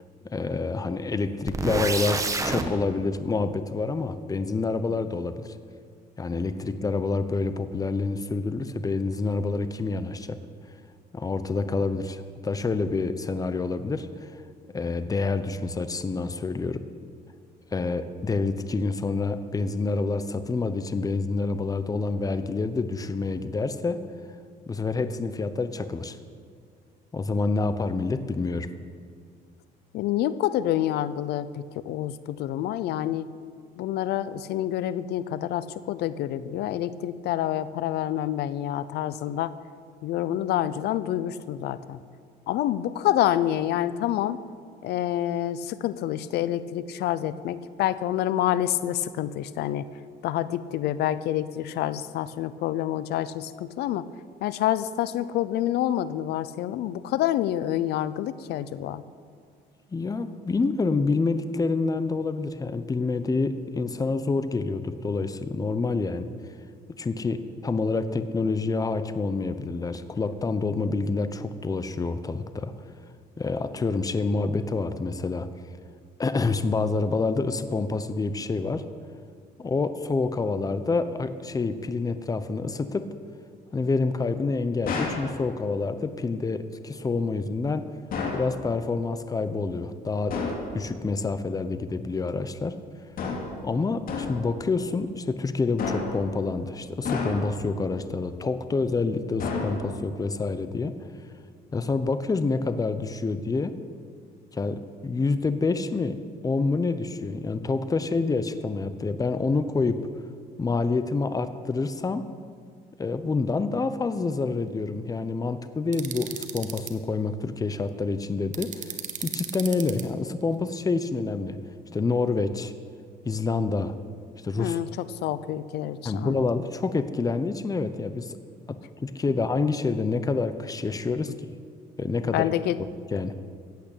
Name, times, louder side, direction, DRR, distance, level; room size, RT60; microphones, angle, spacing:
voice 1, 0.3-5.5 6.2-10.4 11.1-14.3 14.7-16.8 17.7-24.0 24.7-26.2 27.1-28.7 59.9-66.3 67.0-72.7 73.4-75.5 76.2-78.9 79.6-83.1 83.7-87.8 88.3-90.4 90.7-92.8 93.6-101.0 101.7-103.7 104.5-106.2 106.4-110.0 110.6-112.2 113.0-118.9 119.2-121.6 121.9-122.7 123.2-123.9 124.4-124.8 126.0-128.4 128.7-131.3 132.0-132.4 133.1-133.3, left 3 dB, 20° left, 11 dB, 0.8 m, -27 dB
sound 1, 1.5-2.7, right 3 dB, 20° right, 1.3 m, -27 dB
voice 2, 29.9-33.3 33.8-39.5 40.0-42.0 42.5-44.4 44.8-49.9 50.2-54.0 54.4-59.0 124.6-126.4 132.2-132.8, left 12 dB, 80° left, 15 dB, 0.7 m, -27 dB
sound 2, 84.9-85.3 88.1-88.5 90.3-90.7 93.2-93.6 94.1-94.5 95.8-96.3 97.1-97.6 99.4-100.1, left 4 dB, 55° left, 2.9 m, -30 dB
sound 3, 115.9-116.9 118.5-120.0, right 8 dB, 45° right, 1.3 m, -35 dB
15.0 x 8.7 x 8.5 m, 2.1 s
cardioid pair, 110°, 17 cm